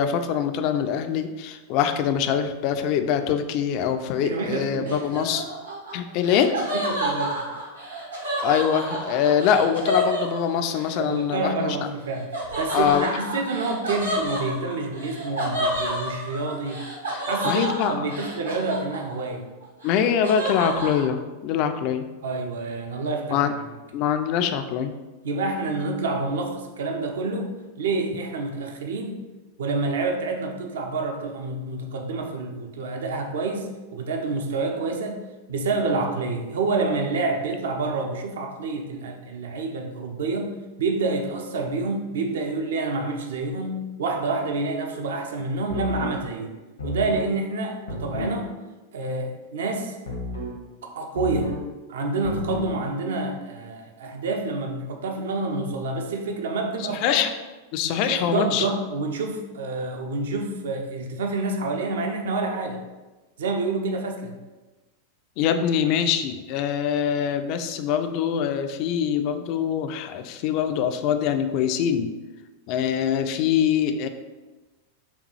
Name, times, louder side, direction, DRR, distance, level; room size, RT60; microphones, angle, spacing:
voice 1, 0.0-5.4 5.9-6.6 8.4-11.8 12.7-13.1 17.1-18.1 19.8-22.1 23.3-23.5 23.9-25.0 56.9-57.3 57.7-58.7 65.4-72.1 72.7-74.1, left 8 dB, 45° left, 8 dB, 0.3 m, -24 dB
voice 2, 4.2-5.1 6.7-7.5 11.0-12.3 12.6-16.8 17.3-19.4 22.2-23.5 25.2-29.3 29.6-35.2 35.5-46.5 46.8-48.5 48.9-50.0 50.8-51.5 51.9-57.2 57.9-62.8 63.4-64.3, right 3 dB, 60° right, 3 dB, 0.5 m, -28 dB
Laughter, 4.8-10.9 12.3-19.3 19.6-21.0, right 1 dB, 80° right, 1.0 m, -29 dB
sound 1, 45.7-46.2 46.8-47.3 47.9-48.4 50.1-50.6 51.2-51.7 52.2-52.8, left 1 dB, 75° left, 0.8 m, -31 dB
5.1 x 2.3 x 3.1 m, 1.2 s
figure-of-eight pair, 90°, 0 cm